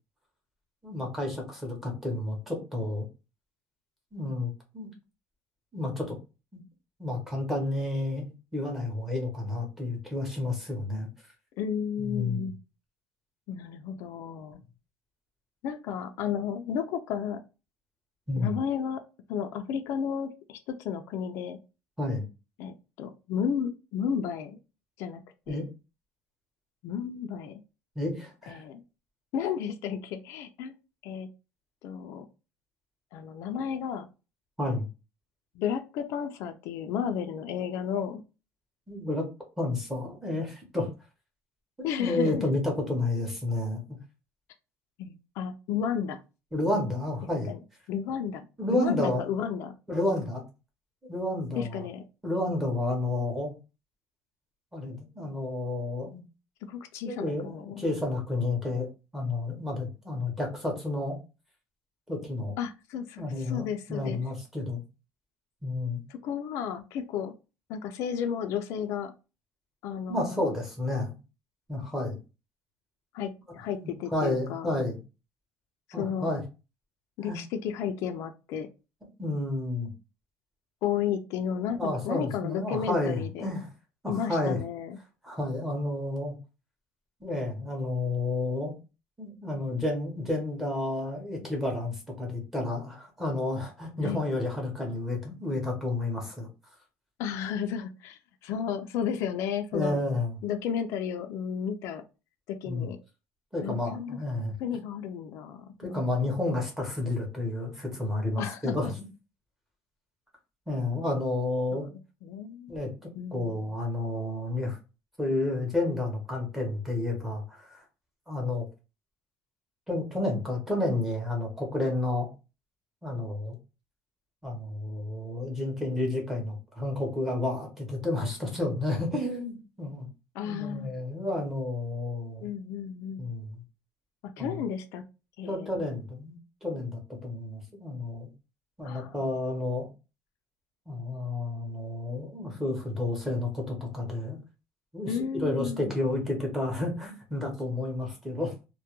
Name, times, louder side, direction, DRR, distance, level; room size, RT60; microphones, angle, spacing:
voice 1, 0.8-3.1 4.1-4.9 5.7-6.2 6.5-6.6 7.0-8.3 8.5-11.1 12.0-12.5 18.3-18.6 22.0-22.2 25.5-25.6 28.0-28.6 34.6-34.9 38.9-39.3 39.6-40.9 42.0-43.8 46.5-47.5 48.6-49.2 49.9-50.4 51.1-51.8 52.2-53.5 54.7-56.2 57.1-58.9 59.1-61.2 62.1-62.5 63.2-64.8 65.6-66.0 70.1-71.1 71.7-72.2 73.8-75.0 75.9-76.4 77.3-77.4 79.2-79.9 81.8-83.7 84.0-84.6 85.2-86.4 87.2-88.7 89.2-96.5 99.7-100.4 102.7-102.9 103.5-104.5 105.8-108.9 110.7-111.9 112.7-112.9 113.3-114.8 115.2-117.8 118.3-118.7 119.9-122.3 123.0-123.6 124.4-130.1 130.4-132.5 133.2-133.6 134.4-134.5 135.5-138.3 138.8-139.9 140.9-144.4 144.9-148.5, left 2 dB, 5° right, 0 dB, 0.7 m, -31 dB
voice 2, 11.6-12.6 13.5-14.6 15.6-17.4 18.4-19.0 19.3-21.6 22.6-24.6 25.0-25.7 26.8-27.6 28.5-28.8 29.3-30.8 31.0-31.3 31.8-32.3 33.1-34.1 35.6-38.2 41.8-42.5 45.0-46.2 47.5-47.6 47.9-49.8 51.6-52.0 56.6-57.9 62.6-64.2 66.1-67.3 67.7-69.1 69.8-70.4 73.1-74.7 76.0-76.3 77.2-78.7 80.8-83.5 84.1-85.0 94.0-94.2 97.2-100.0 100.4-102.0 102.5-103.0 103.6-104.2 104.6-106.1 108.4-108.7 111.7-111.9 112.2-112.7 113.1-113.8 130.3-130.9 132.4-133.3 134.2-135.0 135.4-135.8 138.8-139.4 145.1-145.9, left 8 dB, 70° left, 7 dB, 0.3 m, -33 dB
2.2 x 2.1 x 2.8 m, 0.30 s
cardioid pair, 175°, 5 cm